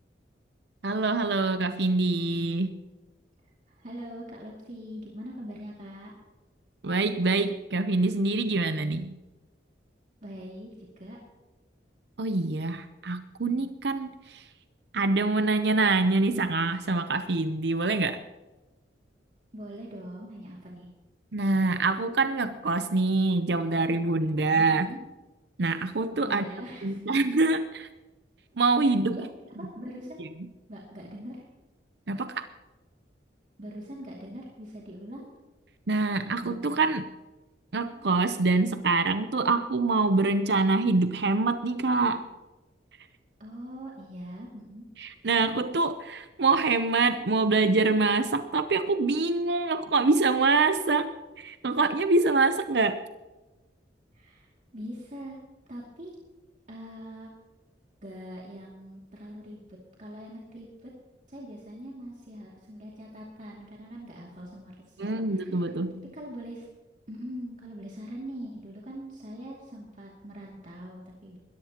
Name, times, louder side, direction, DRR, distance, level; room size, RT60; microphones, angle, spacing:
voice 1, 0.8-2.8 6.8-9.2 12.2-14.5 14.9-18.2 21.3-24.9 25.6-26.5 26.8-27.9 28.6-29.3 30.2-30.3 32.1-32.5 35.9-37.1 37.7-42.3 45.0-51.1 51.4-53.0 65.0-66.1, right 3 dB, 70° right, 9 dB, 0.7 m, -25 dB
voice 2, 3.7-6.1 10.2-11.2 19.5-20.9 24.5-25.0 26.2-27.5 29.1-30.2 30.7-31.4 33.6-35.2 43.4-44.8 54.1-55.4 55.7-56.1 56.7-57.3 58.0-60.9 61.3-65.7 66.1-66.7 67.1-71.4, equal, 40° right, -4 dB, 2.5 m, -42 dB
21.0 x 13.5 x 3.0 m, 1.1 s
head